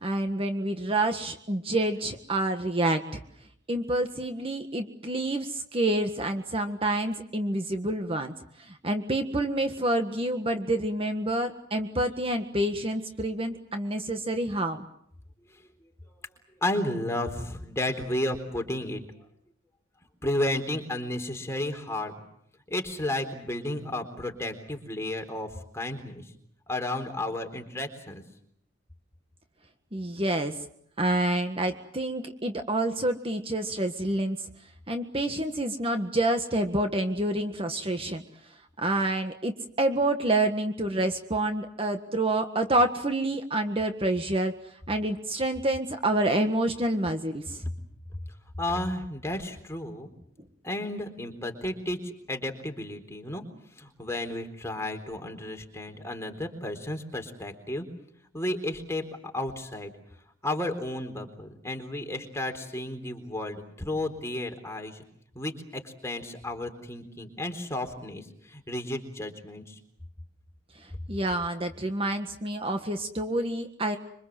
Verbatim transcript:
And when we rush, judge, or react impulsively, it leaves scares and sometimes invisible ones. And people may forgive, but they remember empathy and patience prevent unnecessary harm. I love that way of putting it, preventing unnecessary harm. It's like building a protective layer of kindness around our interactions. Yes, and I think it also teaches resilience. And patience is not just about enduring frustration, and it's about learning to respond uh, through, uh, thoughtfully under pressure, and it strengthens our emotional muscles. Ah, that's true. And empathy teach adaptability, you know. When we try to understand another person's perspective, we step outside our own bubble and we start seeing the world through their eyes, which expands our thinking and softness rigid judgments. Yeah, that reminds me of a story I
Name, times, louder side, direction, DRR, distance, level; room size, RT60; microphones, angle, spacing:
voice 1, 0.0-3.2 3.7-8.3 8.6-14.8 29.9-30.6 31.0-34.4 34.9-38.2 38.8-44.5 44.9-47.6 71.1-74.0, right 1 dB, 30° right, 6 dB, 1.6 m, -28 dB
voice 2, 16.6-19.0 20.2-22.1 22.7-25.5 25.7-26.3 26.7-28.2 48.6-50.1 50.6-53.4 53.8-57.9 58.3-59.0 59.3-59.9 60.4-65.0 65.3-69.8, left 1 dB, 15° left, 4 dB, 3.9 m, -32 dB
26.5 x 25.0 x 7.6 m, 0.69 s
head